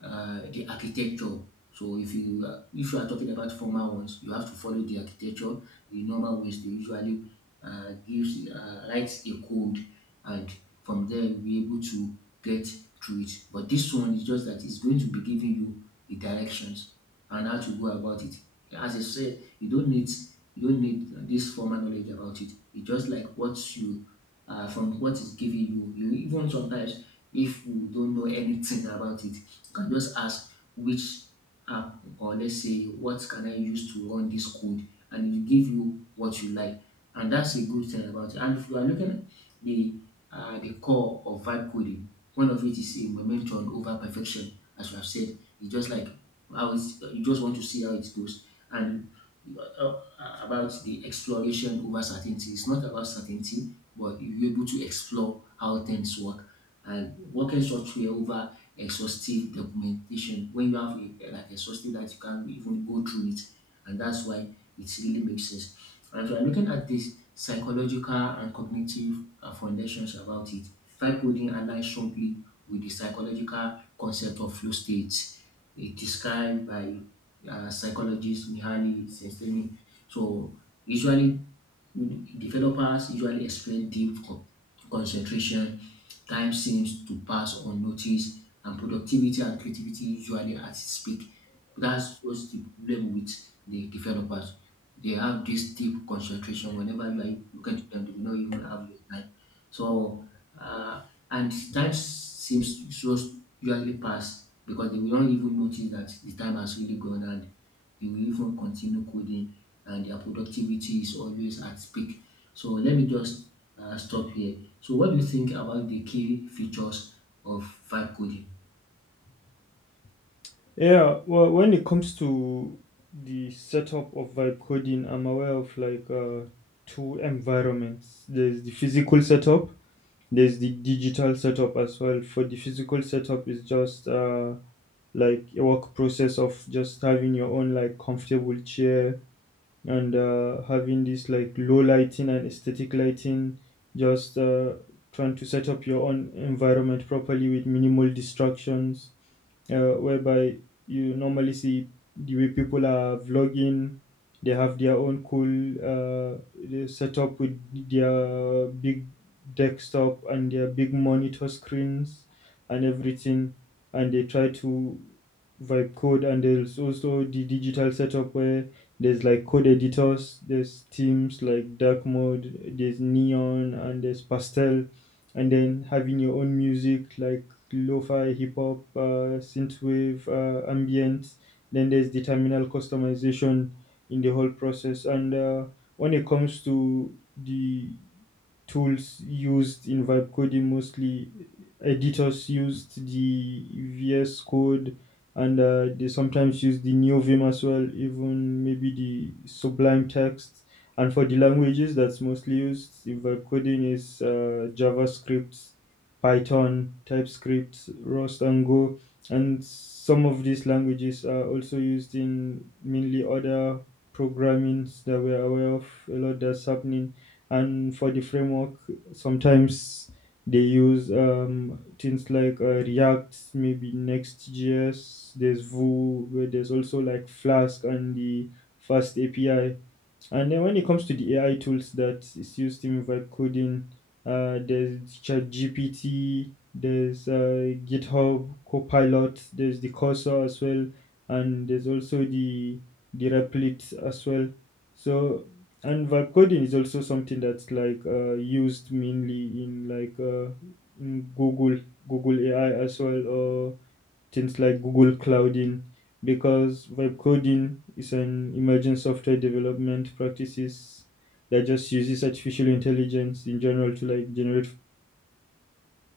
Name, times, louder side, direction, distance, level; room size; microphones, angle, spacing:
voice 1, 0.0-1.4 1.7-7.3 7.6-9.9 10.2-10.6 10.9-12.2 12.4-16.9 17.3-18.4 18.7-20.3 20.6-24.0 24.5-31.3 31.7-36.8 37.1-42.1 42.4-44.5 44.8-46.2 46.5-48.4 48.7-49.1 49.4-53.7 54.0-56.4 56.8-63.5 63.8-64.5 64.8-70.6 71.0-72.4 72.7-75.4 75.8-77.1 77.4-79.7 80.1-80.6 80.9-81.4 81.9-84.4 84.9-86.0 86.3-91.2 91.8-94.5 95.0-99.2 99.7-100.2 100.5-107.5 108.0-109.5 109.9-112.2 112.6-113.4 113.8-117.1 117.4-118.4, left 1 dB, 65° left, 1.2 m, -30 dB
voice 2, 120.8-122.8 123.1-126.5 126.9-129.6 130.3-134.6 135.1-139.1 139.8-143.5 143.9-144.8 145.1-149.1 149.7-150.6 150.9-151.8 152.2-153.9 154.4-159.1 159.5-162.2 162.7-163.5 163.9-165.0 165.6-174.8 175.3-177.4 177.7-181.3 181.7-183.7 184.1-185.7 186.0-187.1 187.4-188.0 188.7-191.4 191.8-194.9 195.4-205.7 206.2-208.9 209.3-213.8 214.1-220.0 220.5-228.4 228.9-229.7 230.3-233.8 234.3-236.5 236.7-240.9 241.3-242.8 243.1-244.5 245.0-245.4 245.8-250.7 251.0-251.8 252.1-253.7 254.3-255.8 256.2-261.0 261.5-264.7, left 2 dB, 30° left, 0.3 m, -25 dB
4.7 x 2.6 x 2.3 m
head